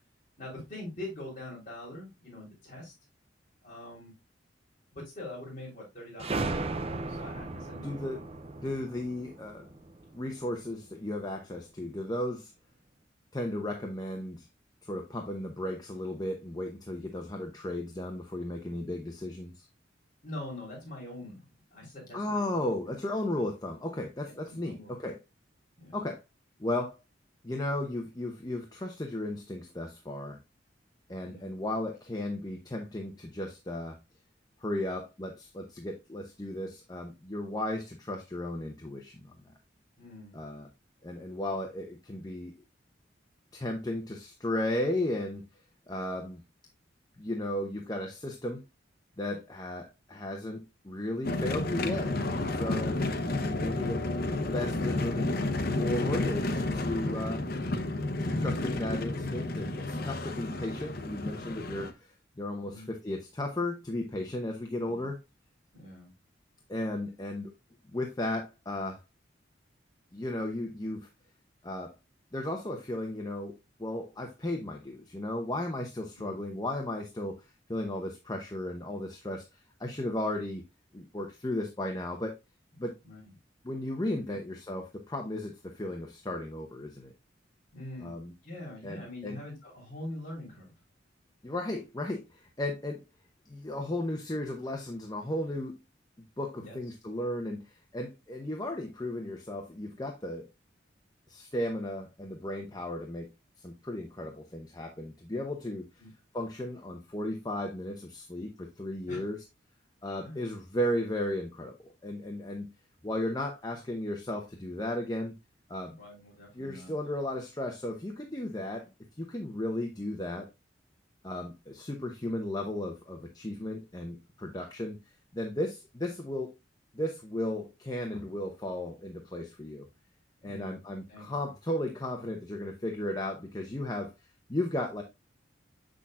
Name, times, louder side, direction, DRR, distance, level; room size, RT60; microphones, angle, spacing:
voice 1, 0.4-2.9 3.6-4.1 4.9-6.5 6.8-8.2 20.2-21.5 21.7-22.6 24.5-24.9 25.8-26.0 31.1-31.5 40.0-40.4 62.6-62.9 64.9-65.1 65.7-66.1 76.2-76.4 83.0-83.3 84.3-84.4 87.7-88.2 88.4-90.7 96.6-96.8 106.0-106.1 109.1-109.3 110.2-110.4 115.8-116.9 130.4-130.8 131.1-131.5, left 1 dB, 40° left, -10 dB, 3.6 m, -44 dB
sound 1, 6.2-10.7, right 3 dB, 30° right, 0.5 m, -36 dB
voice 2, 7.8-8.2 8.6-9.6 10.1-12.5 13.3-14.5 14.8-19.7 22.1-25.2 25.9-26.2 26.6-27.0 27.4-30.4 31.1-34.0 34.6-39.4 40.3-40.7 41.0-42.5 43.5-45.4 45.9-46.4 47.2-48.6 49.2-52.1 52.5-53.0 53.4-54.1 54.5-55.4 55.8-57.4 58.2-65.2 66.7-67.5 67.9-69.0 70.1-71.1 71.6-71.9 72.3-77.4 77.7-79.4 79.8-80.6 80.9-82.4 82.8-83.0 83.6-87.1 88.0-88.3 88.8-89.4 91.4-93.0 93.5-95.8 96.4-100.5 101.3-103.3 103.6-105.9 106.3-109.4 110.0-112.7 113.0-115.3 115.7-115.9 116.5-118.9 119.2-120.5 121.2-125.0 125.3-126.5 126.9-129.9 130.4-134.1 134.5-135.0, left 1 dB, 20° left, 2 dB, 0.8 m, -35 dB
sound 2, 51.2-61.9, left 2 dB, 55° left, 0.8 m, -31 dB
7.2 x 6.3 x 2.4 m, 0.22 s
head